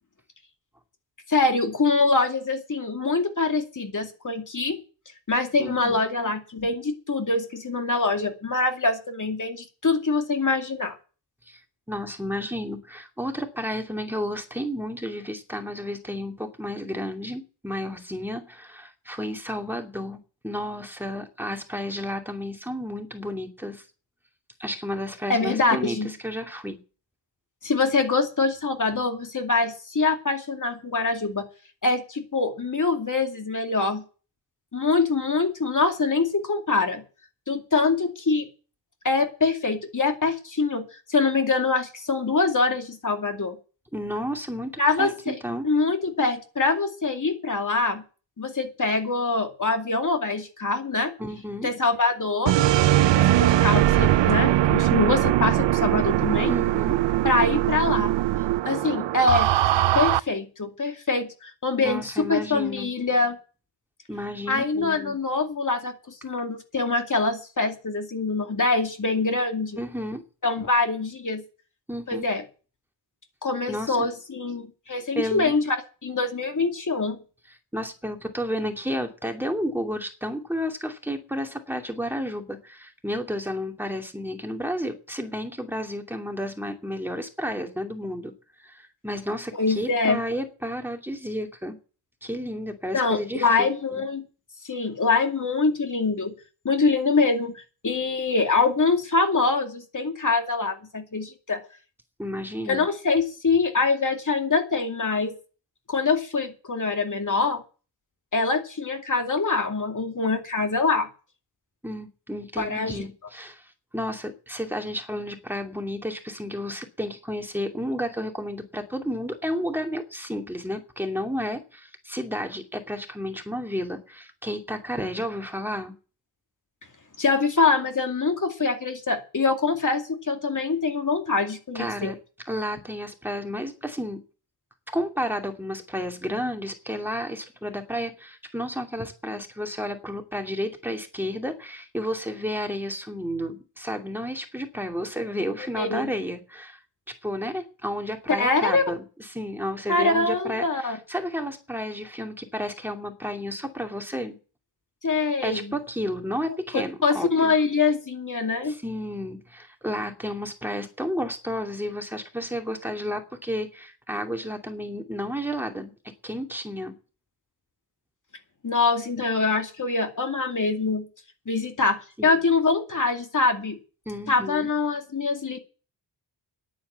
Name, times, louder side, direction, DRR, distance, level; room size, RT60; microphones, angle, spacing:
voice 1, 1.3-4.8 5.3-11.0 25.3-26.1 27.6-31.4 31.8-34.0 34.7-37.0 37.5-38.5 39.0-40.8 41.1-43.6 44.8-45.4 45.6-48.0 48.4-51.1 51.6-52.5 53.1-56.5 57.2-58.1 58.6-59.5 59.9-63.4 64.5-69.8 70.4-71.4 72.1-72.4 73.4-75.8 76.0-77.2 89.6-90.2 92.9-94.2 94.7-96.3 96.6-101.6 102.7-105.3 105.9-107.6 108.3-111.1 112.6-113.0 127.2-132.1 145.8-146.1 148.4-148.8 149.9-151.0 155.0-155.7 157.0-158.8 168.6-171.1 171.5-173.8 174.3-175.6, left 3 dB, 45° left, 5 dB, 2.5 m, -24 dB
voice 2, 5.6-6.0 11.5-11.6 11.9-23.9 24.6-26.8 43.9-45.7 51.2-51.7 56.5-57.0 61.8-62.9 64.1-65.1 69.8-70.2 71.9-72.3 73.7-74.1 75.2-75.5 77.7-88.3 88.6-91.8 92.2-93.7 94.0-94.1 102.2-102.9 111.8-125.9 131.7-132.1 132.5-134.2 134.9-146.8 147.2-154.4 155.4-157.5 158.6-165.9 166.2-166.9 172.2-172.4 174.1-174.7, equal, 5° right, 3 dB, 2.6 m, -32 dB
sound 1, 52.5-60.2, right 14 dB, 75° right, 0.5 m, -21 dB
10.5 x 9.5 x 8.1 m, 0.36 s
cardioid pair, 85°, 43 cm